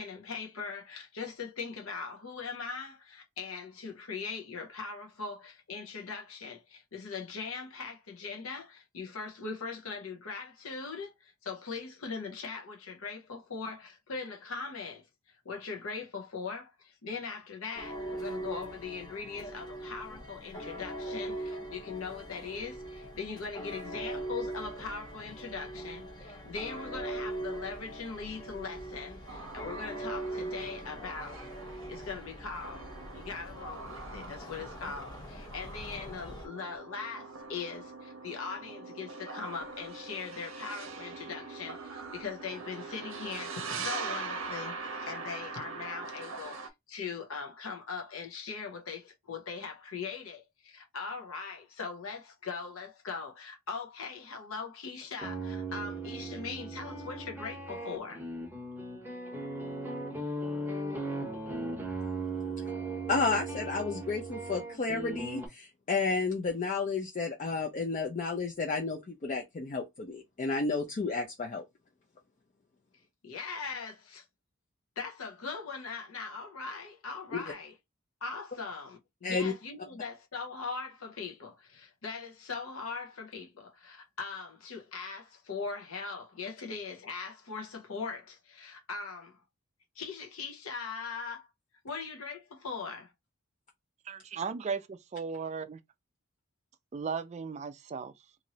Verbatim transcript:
and paper just to think about who am I and to create your powerful introduction. This is a jam-packed agenda. You first, we're first going to do gratitude. So please put in the chat what you're grateful for. Put in the comments what you're grateful for. Then after that, we're going to go over the ingredients of a powerful introduction. You can know what that is. Then you're going to get examples of a powerful introduction. Then we're going to have the leverage and leads lesson. And we're going to talk today about, it's going to be called, you got to roll with it. That's what it's called. And then the, the last is the audience gets to come up and share their powerful introduction because they've been sitting here so wonderfully and they are now able to um, come up and share what they what they have created. All right, so let's go, let's go. Okay, hello, Keisha. Um, Ishameen, tell us what you're grateful for. Oh, I said I was grateful for clarity and the knowledge that, uh, and the knowledge that I know people that can help for me, and I know to ask for help. Yes, that's a good one. Now, now all right, all right. Yeah. Awesome. And yes, you know that's so hard for people. That is so hard for people um, to ask for help. Yes, it is. Ask for support. Um, Keisha, Keisha, what are you grateful for? I'm grateful for loving myself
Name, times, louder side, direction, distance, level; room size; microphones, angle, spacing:
voice 1, 0.0-15.0 15.4-31.4 31.9-32.9 33.1-58.2 73.2-74.2 75.0-77.7 78.2-89.4 90.0-91.5 91.8-93.1, left 5 dB, 90° left, 0.8 m, -40 dB
sound 1, 17.7-36.5, right 1 dB, 20° left, 0.8 m, -41 dB
sound 2, 29.3-46.7, right 4 dB, 65° right, 0.6 m, -43 dB
sound 3, 55.0-65.5, right 2 dB, 10° right, 0.8 m, -37 dB
voice 2, 63.1-71.6 77.3-77.4 79.2-79.5, left 4 dB, 35° left, 0.4 m, -31 dB
voice 3, 94.1-95.8 96.9-98.1, right 5 dB, 35° right, 0.3 m, -36 dB
3.0 x 2.6 x 2.8 m
head